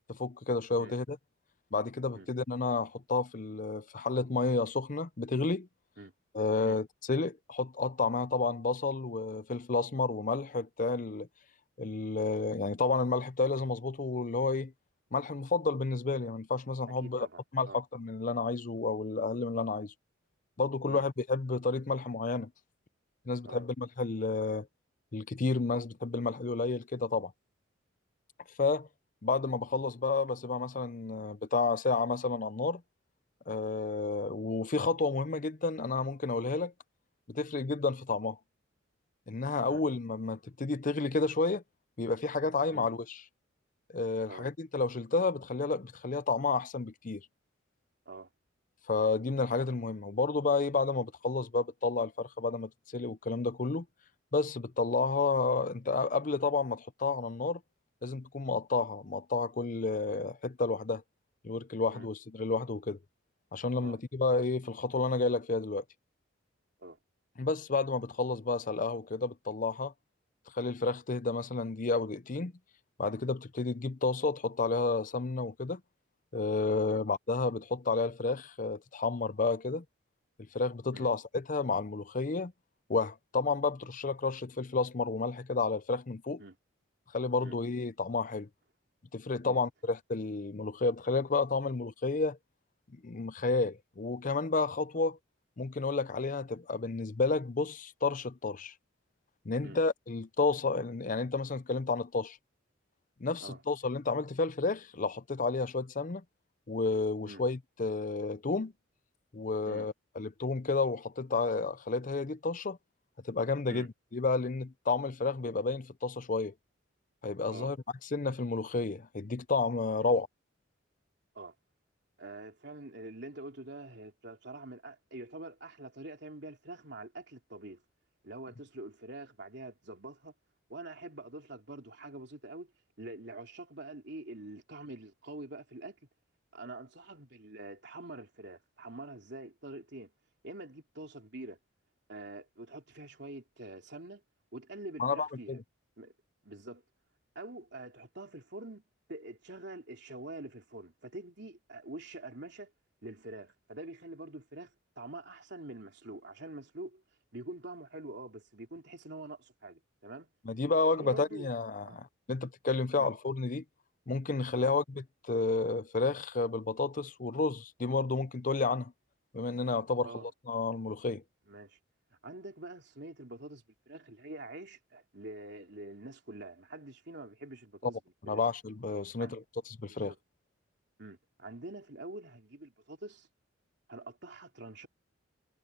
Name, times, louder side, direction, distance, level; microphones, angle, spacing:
voice 1, 0.1-1.2 1.7-5.7 6.3-11.3 11.8-14.7 15.1-17.3 17.5-19.9 20.6-22.5 23.3-24.7 25.1-27.3 28.6-28.9 29.2-32.8 33.5-36.7 37.3-38.4 39.3-41.6 42.0-43.2 43.9-47.2 48.9-53.8 54.3-57.6 58.0-61.0 61.4-63.0 63.5-65.8 67.4-69.9 70.5-72.5 73.0-75.8 76.3-79.8 80.5-82.5 82.9-86.4 87.1-88.5 89.1-92.4 93.0-95.2 95.6-98.7 99.5-102.4 103.2-106.2 106.7-108.7 109.3-112.8 113.2-116.5 117.2-117.8 118.1-120.3 145.0-145.6 160.5-163.6 164.1-168.9 169.3-171.2 178.3-180.1, left 4 dB, 40° left, 0.6 m, -31 dB
voice 2, 17.0-17.8 20.9-21.0 23.5-23.6 39.7-39.8 42.7-42.9 44.3-44.5 48.1-48.3 61.9-62.1 63.8-64.0 66.8-67.0 76.9-77.0 80.9-81.1 86.4-86.6 87.4-87.6 89.4-89.6 99.6-99.8 103.4-103.6 107.2-107.4 109.7-109.9 113.7-113.9 117.5-117.7 120.0-120.1 121.4-121.5 122.2-127.8 128.2-130.3 130.7-132.7 133.0-136.0 136.5-140.1 140.4-141.6 142.1-144.2 144.5-145.6 146.0-146.1 146.4-146.8 147.4-148.8 149.1-152.7 153.0-157.0 157.3-160.3 161.0-161.5 161.8-162.0 163.0-163.1 164.6-164.7 170.0-170.3 171.5-171.8 172.2-178.4 179.2-179.4 179.9-180.2 181.0-183.3 183.9-184.9, right 2 dB, 55° right, 3.6 m, -45 dB
head